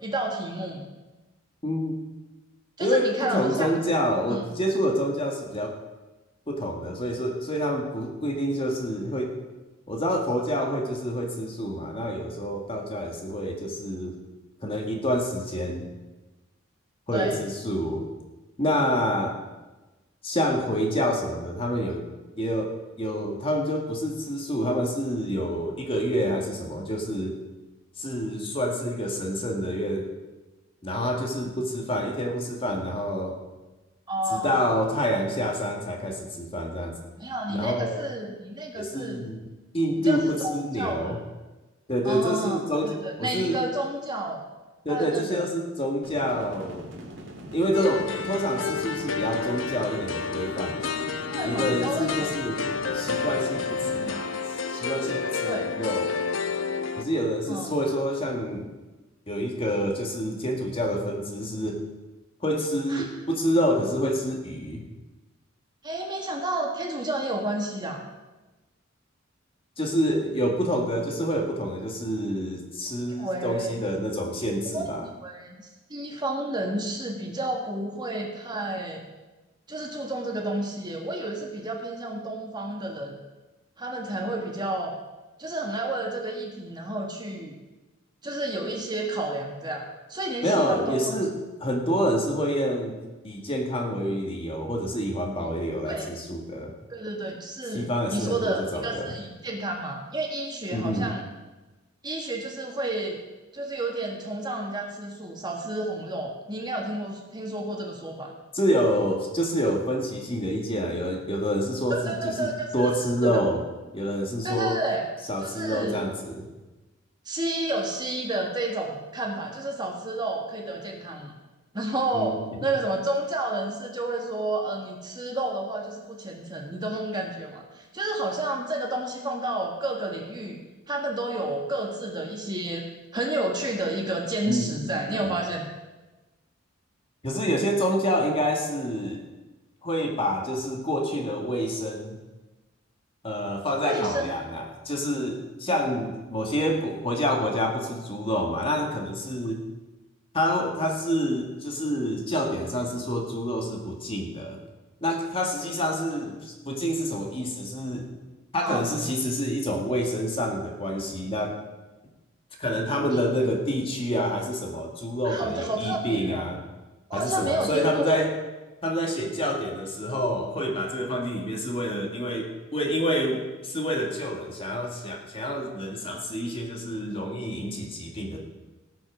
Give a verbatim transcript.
一道题目。嗯，就是你看到不同宗教，我接触的宗教是比较不同的，所以说，所以他们不不一定就是会。我知道佛教会就是会吃素嘛，那有时候道教也是会，就是可能一段时间会吃素。那像回教什么的，他们有也有有，他们就不是吃素，他们是有一个月还是什么，就是是算是一个神圣的月，然后他就是不吃饭，一天都不吃饭，然后直到太阳下山才开始吃饭这样子。没有，你那个是你那个是。印度不吃牛，对对，这是宗，每一个宗教，对对，这些都是宗教，因为这种通常吃素是比较宗教一点的规范，有的人是就是习惯性不吃，习惯性不吃肉，可是有人是会说像有一个就是天主教的分支是会吃不吃肉，可是会吃鱼。哎，没想到天主教也有关系啊。就是有不同的，就是会有不同的，就是吃东西的那种限制吧。西方人是比较不会太，就是注重这个东西耶。我以为是比较偏向东方的人，他们才会比较，就是很爱为了这个议题，然后去，就是有一些考量这样。所以连没有，也是很多人是会用以健康为理由，或者是以环保为理由来吃素的。对对对，是你说的，这个是以健康嘛？因为医学好像，嗯、医学就是会，就是有点崇尚人家吃素，少吃红肉。你应该有听过、听说过这个说法？是有，就是有分歧性的意见啊。有有的人是说，就是多吃肉，有的人是说少吃肉这样子。西医有西医的这种看法，就是少吃肉可以得健康。然后那个什么宗教人士就会说，呃，你吃肉的话就是不虔诚，你懂那种感觉吗？就是好像这个东西放到各个领域，他们都有各自的一些很有趣的一个坚持在，你有发现？可是有些宗教应该是会把就是过去的卫生，呃，放在考量啊，就是像某些佛教国家不吃猪肉嘛，那可能是。他他是就是教典上是说猪肉是不净的，那他实际上是不净是什么意思？是它可能是其实是一种卫生上的关系，那可能他们的那个地区啊还是什么猪肉可能有疫病啊，还是什么，所以他们在他们在写教典的时候会把这个放进里面，是为了因为为因为是为了救人，想要想想要人少吃一些就是容易引起疾病的。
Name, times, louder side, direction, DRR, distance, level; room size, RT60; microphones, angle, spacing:
voice 1, 0.0-0.9 2.8-3.8 4.3-4.5 17.1-17.4 34.1-34.6 37.2-39.2 40.0-41.2 42.0-44.4 44.9-45.5 51.3-52.3 55.4-55.7 57.5-57.7 62.9-63.1 65.8-68.0 73.2-73.7 74.7-79.0 79.7-83.2 83.8-85.0 85.4-87.5 88.2-91.1 95.9-96.1 96.9-101.2 102.0-103.2 103.5-108.3 111.9-113.4 114.4-115.0 115.4-116.0 117.2-121.3 121.7-130.6 130.9-135.7 143.8-144.3 158.6-158.9 163.1-163.3 165.2-166.5 167.1-168.2, right 1 dB, 20° right, 1 dB, 1.6 m, -30 dB
voice 2, 1.6-2.0 2.8-5.7 6.5-9.3 9.9-14.2 14.6-15.9 17.1-18.1 18.6-19.4 20.2-22.0 22.4-22.7 23.0-27.3 28.0-30.1 30.8-33.4 34.3-36.9 37.5-38.0 38.8-39.5 39.7-41.2 41.9-43.6 44.8-46.9 47.5-51.0 51.4-52.7 52.9-56.2 57.0-58.7 59.3-61.8 62.4-64.8 69.8-75.0 90.4-91.3 91.6-93.0 93.2-96.7 97.7-99.1 100.7-101.1 108.5-113.6 113.9-114.8 115.3-116.5 122.1-122.5 134.5-134.7 135.1-135.3 137.2-139.2 139.8-142.2 143.2-149.6 150.3-154.6 155.0-158.1 158.5-161.6 162.6-166.6 167.1-168.3 168.8-178.4, equal, 30° left, 2 dB, 1.9 m, -27 dB
sound 1, 46.0-54.1, equal, 65° right, 2.1 m, -42 dB
sound 2, 47.7-57.0, left 5 dB, 80° left, 0.8 m, -30 dB
18.0 x 6.2 x 6.2 m, 1.1 s
head